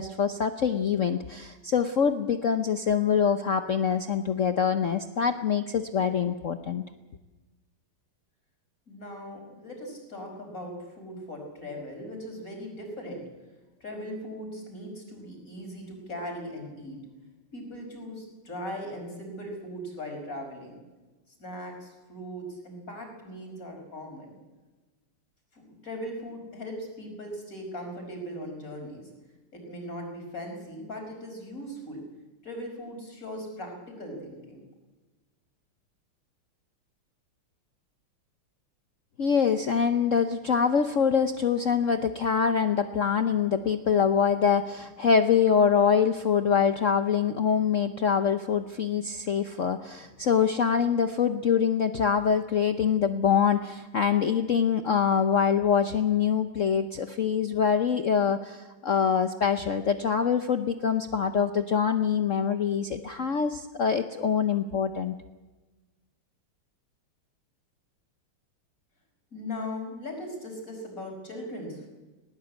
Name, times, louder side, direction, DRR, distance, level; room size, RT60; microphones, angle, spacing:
voice 1, 0.0-6.8 39.2-65.1, left 7 dB, 60° left, 8 dB, 0.8 m, -24 dB
voice 2, 8.9-13.2 13.8-17.0 17.5-20.8 21.4-24.3 25.5-29.1 29.5-32.0 32.4-34.6 69.3-71.9, equal, 40° left, 2 dB, 5.7 m, -39 dB
19.5 x 18.5 x 8.2 m, 1.2 s
omnidirectional pair, 2.4 m